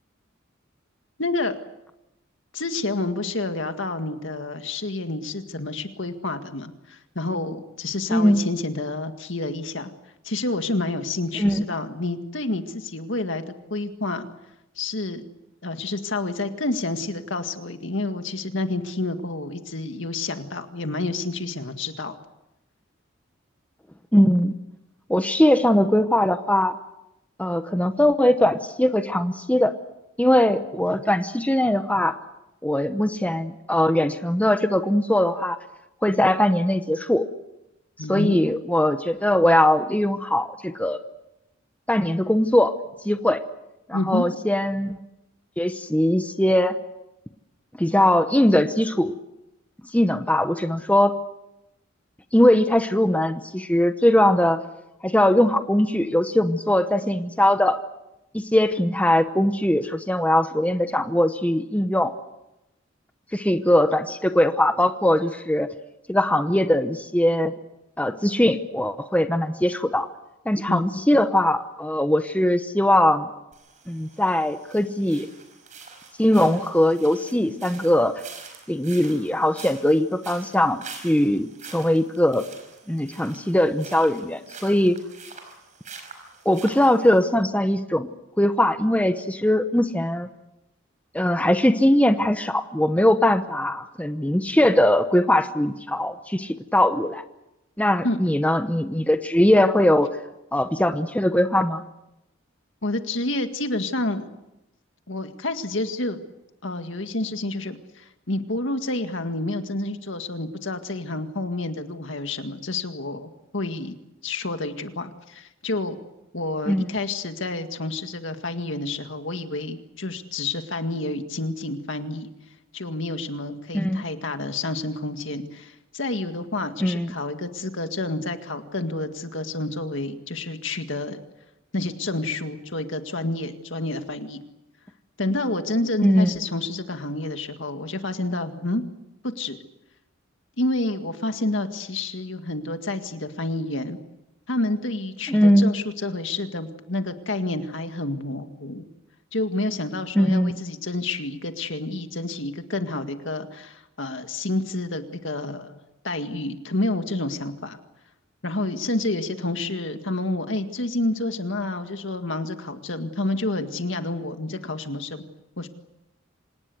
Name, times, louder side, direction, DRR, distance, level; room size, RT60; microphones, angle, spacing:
voice 1, 1.2-1.6 2.5-9.9 10.2-14.3 14.8-15.2 15.6-22.2 38.0-38.4 43.9-44.2 70.7-71.0 98.0-98.2 102.8-104.3 105.1-106.2 106.6-114.0 114.2-116.0 116.3-122.3 122.7-131.2 131.7-134.4 135.2-138.8 139.2-139.6 140.6-144.0 144.5-148.8 149.3-157.8 158.4-165.2 165.6-165.7, left 2 dB, 70° left, 7 dB, 2.0 m, -29 dB
voice 2, 8.1-8.4 11.4-11.6 24.1-24.5 25.1-26.7 27.4-29.7 30.2-32.2 32.6-35.6 36.0-37.2 38.1-41.0 41.9-42.7 43.0-43.4 43.9-44.9 45.6-46.8 47.8-49.1 49.9-51.1 52.3-54.6 55.0-57.8 58.3-62.1 63.3-65.7 66.1-67.5 68.0-70.1 70.5-73.3 73.9-75.3 76.2-78.1 78.7-82.4 82.9-85.0 86.4-88.1 88.4-90.3 91.1-97.2 97.8-100.1 100.5-101.8 116.7-116.9 123.7-124.0 126.8-127.1 136.0-136.3 145.3-145.7 150.2-150.5, left 1 dB, 5° left, 8 dB, 0.9 m, -20 dB
sound 1, 73.5-87.2, right 5 dB, 40° right, 5.3 m, -45 dB
26.5 x 19.0 x 7.9 m, 0.92 s
head